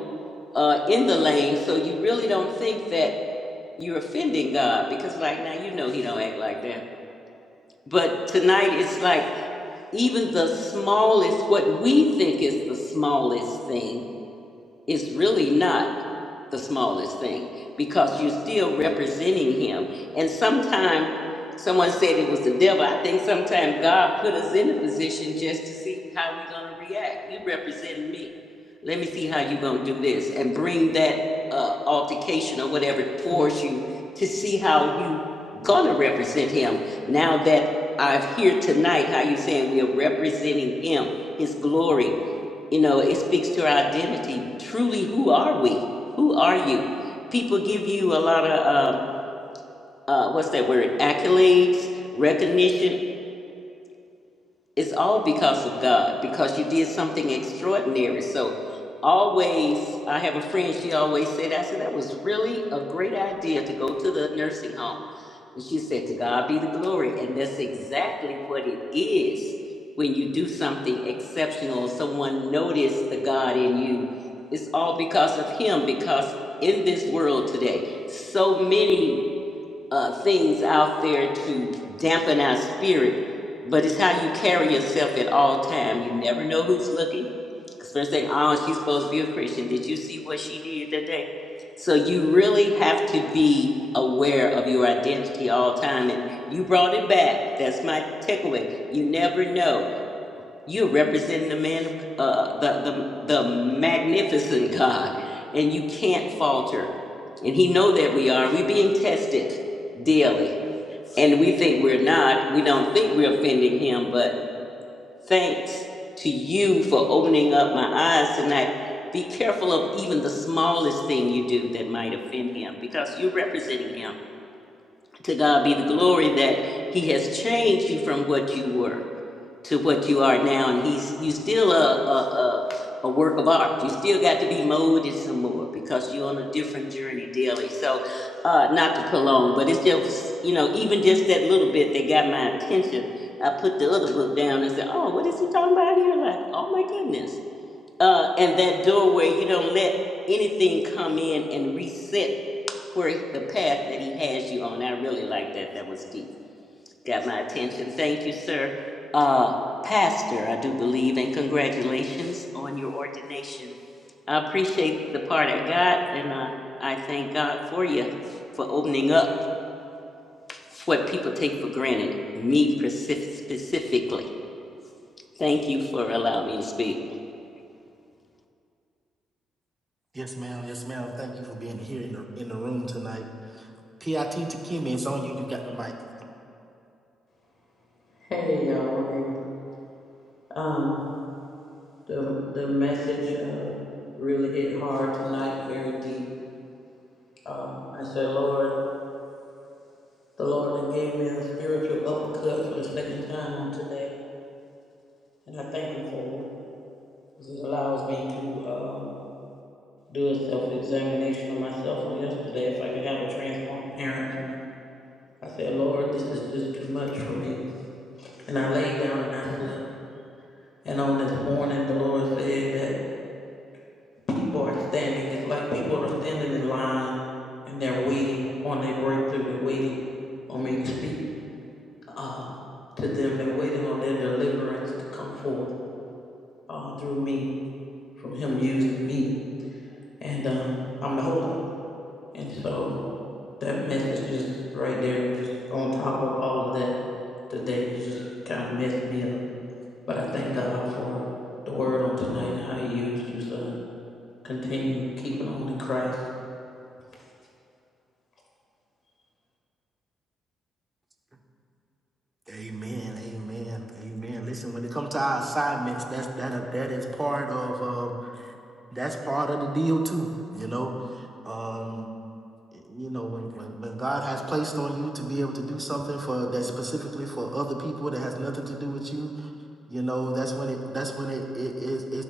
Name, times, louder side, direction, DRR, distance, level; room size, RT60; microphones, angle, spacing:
voice 1, 0.5-3.2 3.8-6.8 7.9-9.4 9.9-14.0 14.9-15.9 16.5-21.1 21.6-28.3 28.8-33.8 34.2-35.2 35.5-42.2 42.7-45.8 46.2-46.9 47.3-49.0 50.1-53.0 54.8-58.6 59.0-65.0 65.5-69.5 70.0-74.1 74.5-79.2 79.9-83.2 83.6-87.3 87.8-91.3 91.8-99.9 100.7-106.9 107.4-109.6 109.9-110.6 111.1-114.4 115.3-115.8 116.2-124.2 125.2-129.0 129.6-143.1 143.4-147.4 148.0-150.0 150.3-152.3 152.7-156.3 157.0-158.8 159.1-163.7 164.3-166.5 166.8-168.1 168.6-169.4 170.5-174.3 175.4-177.0, left 2 dB, 30° left, 4 dB, 0.8 m, -23 dB
voice 2, 180.1-183.3 183.6-183.7 184.0-185.9 262.5-268.5 268.9-272.1 272.7-279.5 279.9-282.2, right 1 dB, 15° right, 2 dB, 0.9 m, -31 dB
voice 3, 188.3-189.3 190.5-191.0 192.1-193.8 194.2-196.2 197.5-198.7 200.4-204.1 205.5-206.5 207.4-209.1 210.1-214.6 215.4-217.6 218.2-219.8 220.8-222.9 224.3-227.1 227.7-229.9 230.5-231.2 232.2-232.5 233.0-235.7 236.7-237.5 238.2-239.3 240.2-241.6 242.3-243.0 243.6-247.0 247.5-249.4 250.1-251.2 251.7-253.8 254.4-256.2, left 1 dB, 55° left, -3 dB, 1.8 m, -28 dB
18.0 x 6.2 x 2.3 m, 2.7 s
cardioid pair, 95°, 0 cm